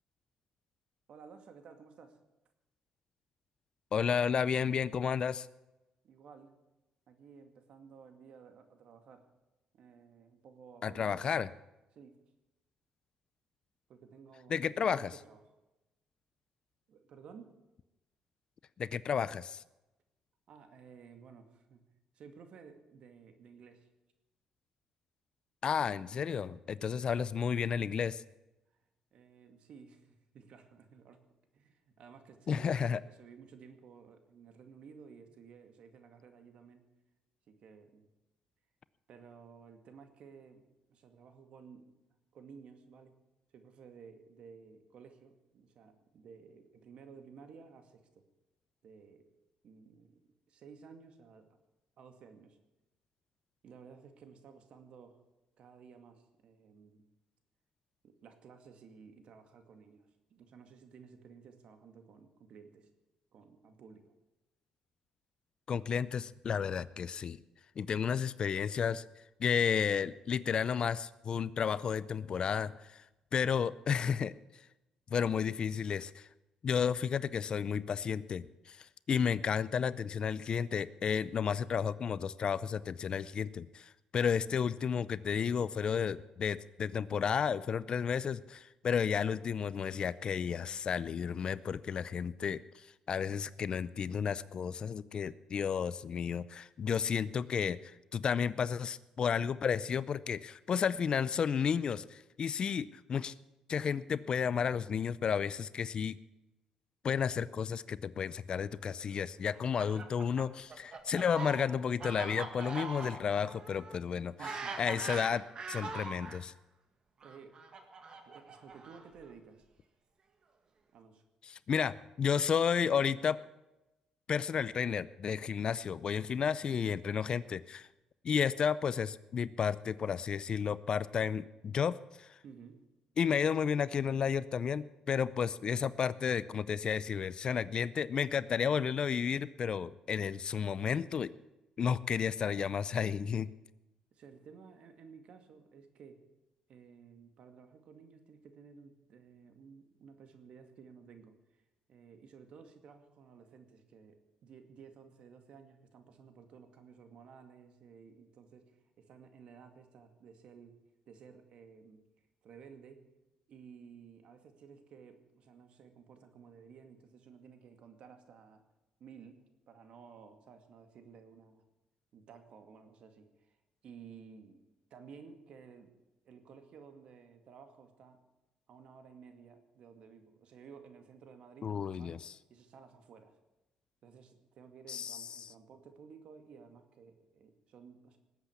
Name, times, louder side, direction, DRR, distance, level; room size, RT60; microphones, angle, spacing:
voice 1, 1.1-2.2 6.0-6.5 7.1-9.3 9.7-11.4 11.9-12.2 13.9-15.5 16.9-17.5 20.5-21.8 22.1-23.9 29.1-31.2 31.5-36.9 37.5-38.1 39.1-40.6 40.9-41.9 42.3-43.2 43.5-48.2 48.8-49.4 49.6-51.6 52.0-52.6 53.6-55.2 55.6-57.0 58.0-62.9 63.3-64.1 79.1-79.3 114.4-115.0 117.2-117.6 118.2-119.6 120.9-121.2 132.4-132.8 144.1-146.2 146.7-151.6 151.9-160.7 161.1-163.0 163.5-168.6 169.0-171.6 172.1-173.6 173.8-174.6 174.9-175.9 176.2-178.2 178.7-182.2 182.5-183.4 184.0-188.2, right 6 dB, 60° right, 7 dB, 2.2 m, -55 dB
voice 2, 3.9-5.5 10.8-11.5 14.5-15.1 18.8-19.6 25.6-28.2 32.5-33.0 65.7-67.4 67.8-69.0 69.4-73.0 73.3-74.3 75.1-76.3 76.6-103.3 103.7-106.2 107.0-114.3 114.8-115.4 115.7-116.5 121.5-123.4 124.3-127.9 128.2-132.3 133.2-141.3 141.8-143.5 181.6-182.3 184.9-185.5, left 7 dB, 45° left, 18 dB, 0.5 m, -32 dB
Fowl, 109.5-116.4 117.2-119.3, right 4 dB, 40° right, 2.0 m, -42 dB
19.5 x 8.2 x 8.4 m, 0.99 s
cardioid pair, 105°, 2 cm